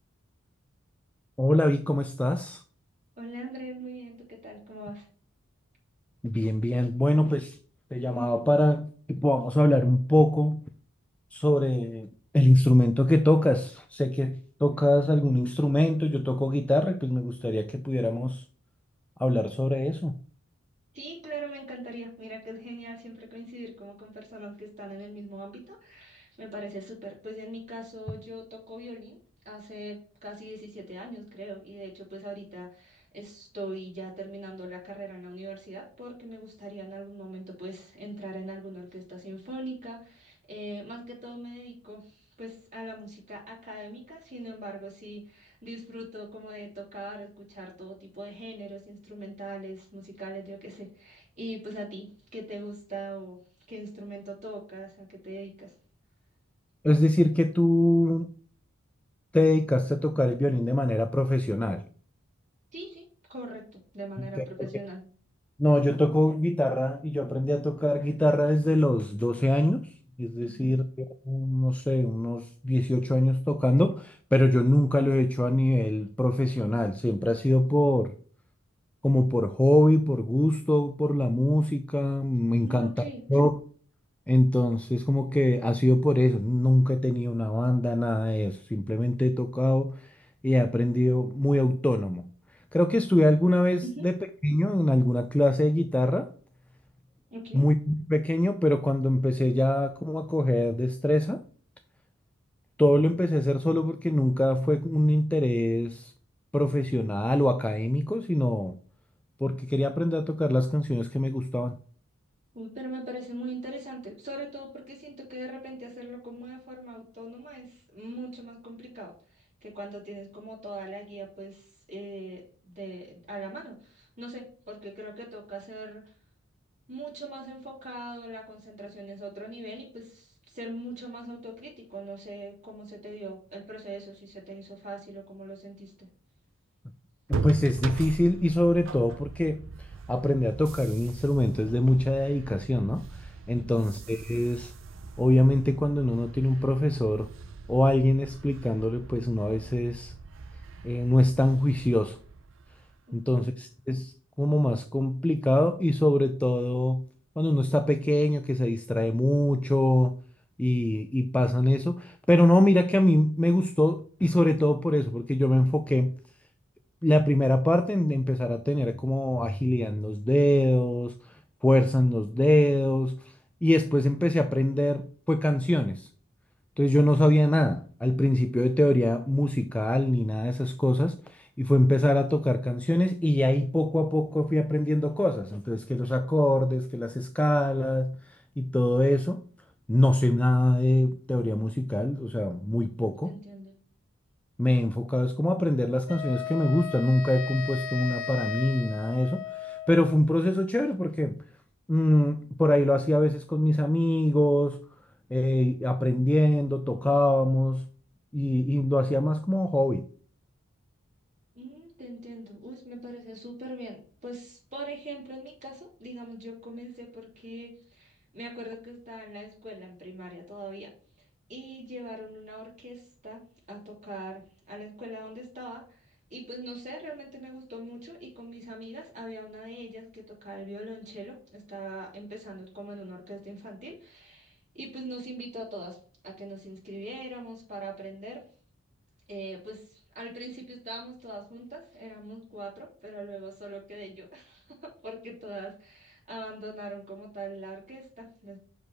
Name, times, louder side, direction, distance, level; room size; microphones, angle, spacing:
voice 1, 1.4-2.6 6.2-7.6 7.9-10.6 11.3-12.1 12.3-18.4 19.2-20.2 56.8-58.3 59.3-61.9 64.2-64.7 65.6-69.9 70.2-70.8 71.3-78.1 79.0-83.5 84.3-90.2 90.4-92.2 92.7-94.1 94.4-96.3 97.5-101.4 102.8-106.1 106.5-108.8 109.4-111.8 137.3-144.7 145.2-147.3 147.7-150.1 150.8-152.2 153.1-157.0 157.4-160.1 160.6-166.1 167.0-173.4 173.6-176.1 176.8-189.4 189.9-193.3 194.6-201.4 201.9-204.8 205.3-207.8 208.3-210.1, left 1 dB, 5° left, 0.3 m, -24 dB
voice 2, 3.2-5.1 20.9-29.2 29.4-53.4 53.7-55.7 62.7-65.0 70.4-70.8 82.6-83.2 93.8-94.1 97.3-97.6 112.5-126.1 126.9-136.1 143.5-143.9 153.1-153.5 193.0-193.7 211.5-220.9 221.5-223.4 223.7-238.5 239.3-248.6, right 1 dB, 35° right, 3.0 m, -41 dB
sound 1, 137.3-153.0, right 4 dB, 65° right, 0.5 m, -40 dB
Wind instrument woodwind instrument, 196.1-200.2, left 8 dB, 70° left, 0.6 m, -36 dB
6.0 x 5.1 x 4.5 m
head